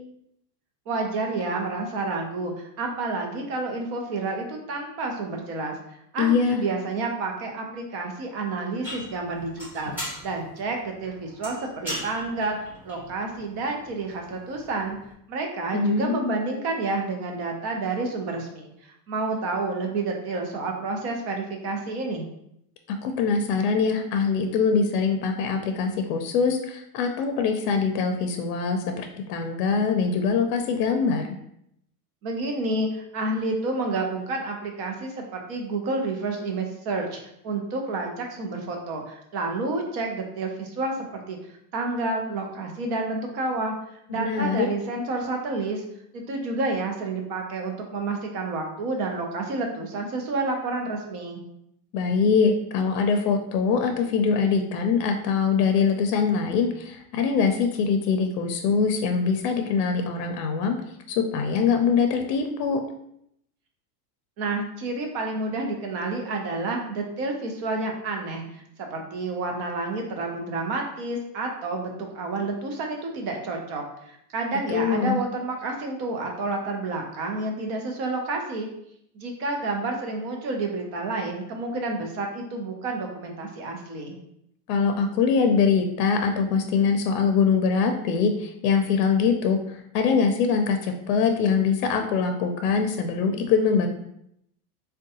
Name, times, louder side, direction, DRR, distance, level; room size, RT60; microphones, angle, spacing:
voice 1, 0.9-5.8 6.1-9.9 10.2-12.6 12.8-15.0 15.3-18.7 19.1-22.2 32.2-32.9 33.1-37.2 37.4-41.4 41.7-43.7 44.1-45.8 46.1-51.4 64.4-68.4 68.8-73.8 74.3-78.7 79.2-84.2, right 3 dB, 35° right, 2 dB, 0.5 m, -29 dB
voice 2, 6.2-6.6 15.7-16.4 22.9-31.2 44.1-44.7 51.9-60.8 61.1-62.8 74.7-75.2 84.7-93.9, left 5 dB, 85° left, 5 dB, 0.6 m, -23 dB
sound 1, 8.8-15.1, equal, 5° right, 0.7 m, -40 dB
3.6 x 2.2 x 2.7 m, 0.75 s
supercardioid pair, 150°, 47 cm